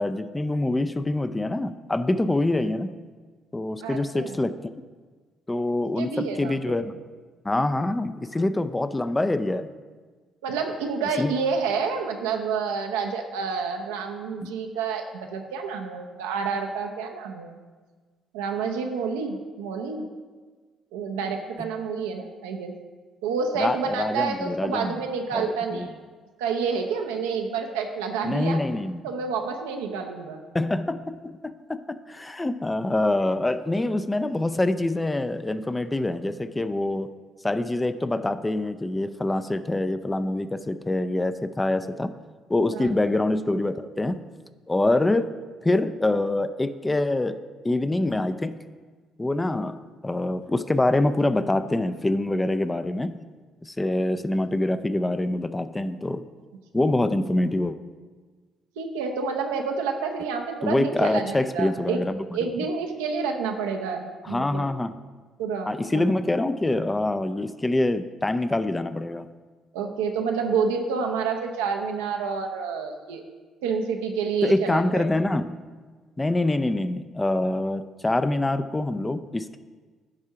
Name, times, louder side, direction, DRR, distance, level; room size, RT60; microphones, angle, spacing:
voice 1, 0.0-3.0 3.5-4.5 5.5-6.9 7.4-9.7 11.2-11.3 14.4-14.5 21.6-21.7 23.6-25.0 25.3-25.9 28.2-29.0 30.5-37.1 37.4-42.1 42.5-44.3 44.7-45.3 45.6-47.4 47.6-48.6 49.2-53.2 53.6-56.2 56.7-57.8 60.6-62.2 64.2-64.9 65.7-69.3 74.4-75.6 76.2-79.6, left 2 dB, 20° left, 12 dB, 0.4 m, -25 dB
voice 2, 3.8-4.3 6.0-6.8 10.4-17.6 18.3-20.0 20.9-22.7 23.2-26.0 26.4-28.6 29.0-30.4 42.7-42.9 56.7-57.0 58.8-62.0 62.3-64.7 65.4-66.1 69.7-73.2 73.6-75.0, right 5 dB, 85° right, 3 dB, 0.7 m, -29 dB
9.8 x 3.6 x 5.7 m, 1.4 s
hypercardioid pair, 50°, 0 cm